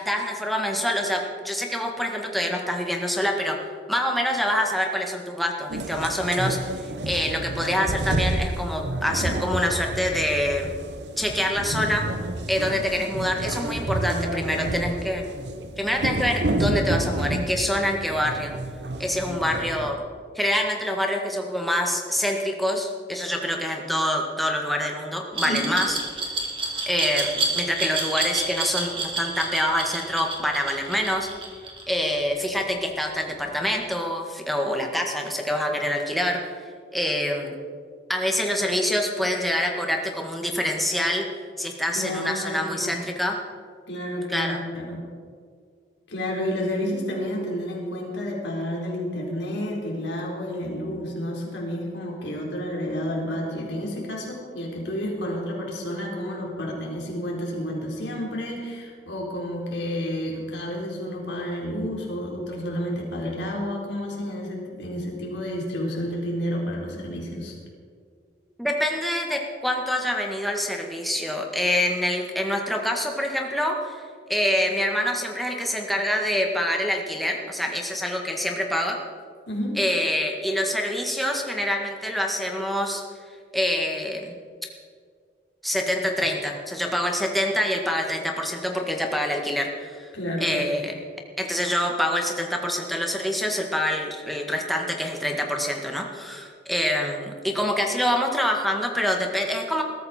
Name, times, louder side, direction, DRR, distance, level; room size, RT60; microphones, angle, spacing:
voice 1, 0.0-3.6 3.9-6.8 7.1-10.7 11.2-12.0 12.5-15.2 15.8-18.5 19.0-20.0 20.4-26.0 26.8-31.3 31.9-36.4 36.9-37.5 38.1-41.3 41.6-43.4 44.3-44.6 68.6-74.0 74.3-79.0 79.8-83.0 83.5-84.4 85.6-90.1 90.4-90.9 91.4-99.8, equal, ahead, 0 dB, 1.7 m, -26 dB
sound 1, 5.7-19.9, right 1 dB, 75° right, 1.1 m, -30 dB
voice 2, 14.0-14.9 25.4-25.7 41.9-42.9 43.9-45.0 46.1-67.5 79.5-79.8 90.1-90.7, equal, 80° left, -2 dB, 4.1 m, -30 dB
Glass, 25.3-32.2, right 3 dB, 30° right, 2.8 m, -28 dB
21.0 x 13.5 x 4.4 m, 2.1 s
head